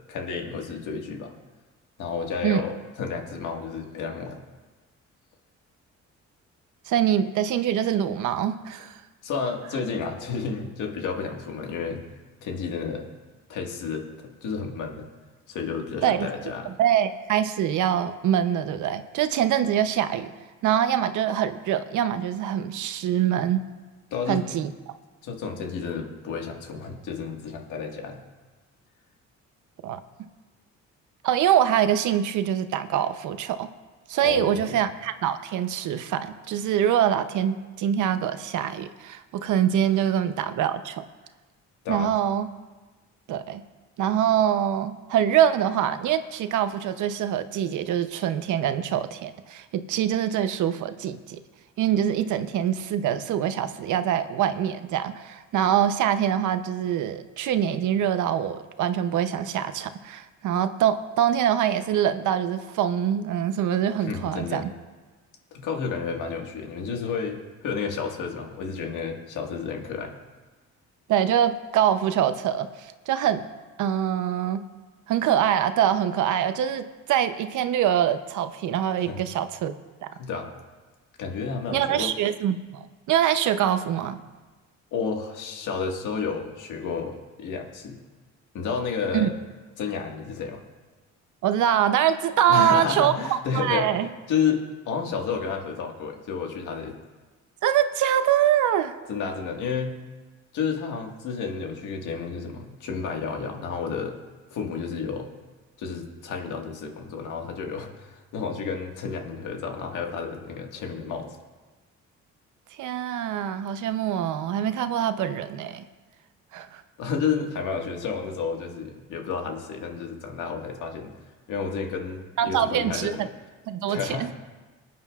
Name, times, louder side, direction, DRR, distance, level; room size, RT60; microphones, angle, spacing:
voice 1, 0.1-1.3 2.0-4.4 9.2-12.0 12.4-13.1 13.5-15.1 15.5-16.7 24.1-24.5 25.2-28.2 34.2-34.8 41.8-42.1 64.0-64.6 65.5-70.1 79.0-79.2 80.1-80.5 81.2-82.1 84.9-88.0 88.5-89.3 89.8-90.6 92.5-93.9 94.3-96.9 99.1-100.0 100.5-104.2 104.5-105.3 105.8-111.4 117.0-121.1 121.5-123.2 123.9-124.3, left 5 dB, 85° left, 2 dB, 1.7 m, -31 dB
voice 2, 6.9-9.0 16.0-16.3 16.7-20.3 20.6-23.7 24.3-24.7 29.8-30.0 31.2-33.7 34.1-41.0 41.9-42.5 43.3-43.6 44.0-51.4 51.8-64.7 71.1-73.5 73.8-74.6 75.1-79.7 80.0-80.1 81.7-84.2 89.1-89.3 91.4-93.1 93.5-94.1 97.6-99.0 112.8-115.8 116.5-116.8 122.4-123.3 123.7-124.3, right 10 dB, 80° right, 10 dB, 0.7 m, -24 dB
24.5 x 9.5 x 2.4 m, 1.3 s
cardioid pair, 90°, 30 cm